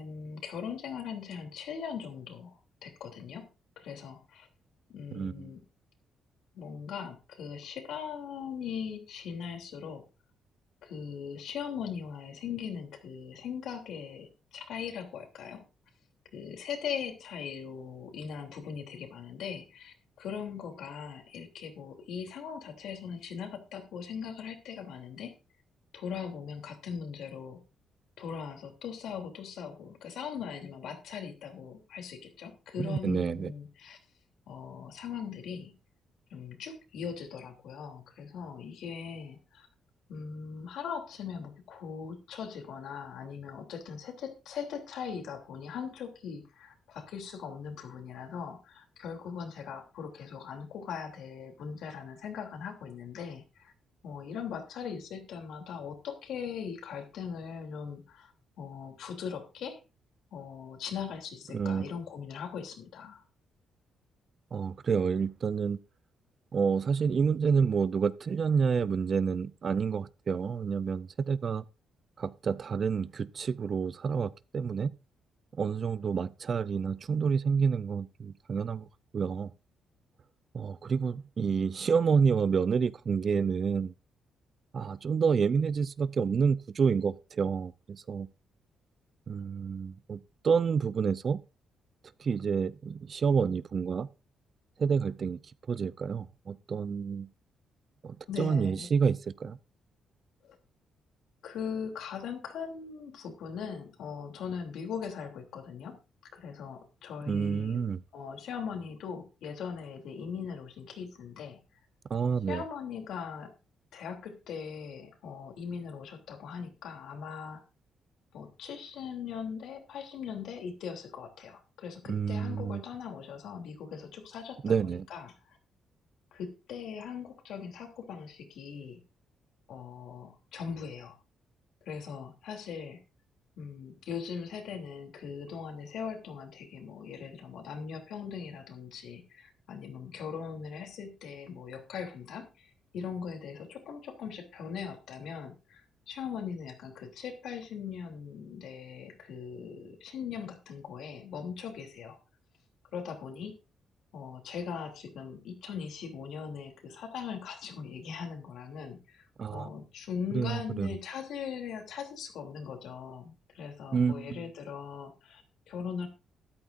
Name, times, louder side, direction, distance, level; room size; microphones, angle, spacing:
voice 1, 0.0-3.5 3.8-4.5 4.9-5.6 6.5-10.1 10.8-15.6 16.3-25.4 25.9-27.6 28.2-34.0 34.5-35.7 36.3-39.7 40.1-53.7 54.0-58.3 58.6-59.8 60.3-63.2 98.3-98.9 100.4-100.6 101.4-106.0 106.3-107.8 108.1-111.6 112.5-113.5 113.9-117.6 118.3-125.6 126.3-129.0 129.7-131.2 131.8-133.0 133.6-152.2 152.9-153.6 154.1-159.3 159.5-166.1, left 7 dB, 75° left, 3.1 m, -40 dB
voice 2, 5.1-5.5 32.8-33.5 61.5-61.9 64.5-65.8 66.5-71.6 72.2-74.9 75.6-78.9 79.1-79.5 80.5-83.9 84.7-88.3 89.3-91.4 92.2-94.1 94.8-95.4 95.7-97.3 98.0-99.6 107.3-108.0 112.1-112.6 122.1-122.8 124.6-125.1 159.4-159.7 160.3-160.9 163.9-164.4, right 6 dB, 35° right, 0.5 m, -29 dB
13.5 x 12.5 x 2.6 m
cardioid pair, 165°, 0 cm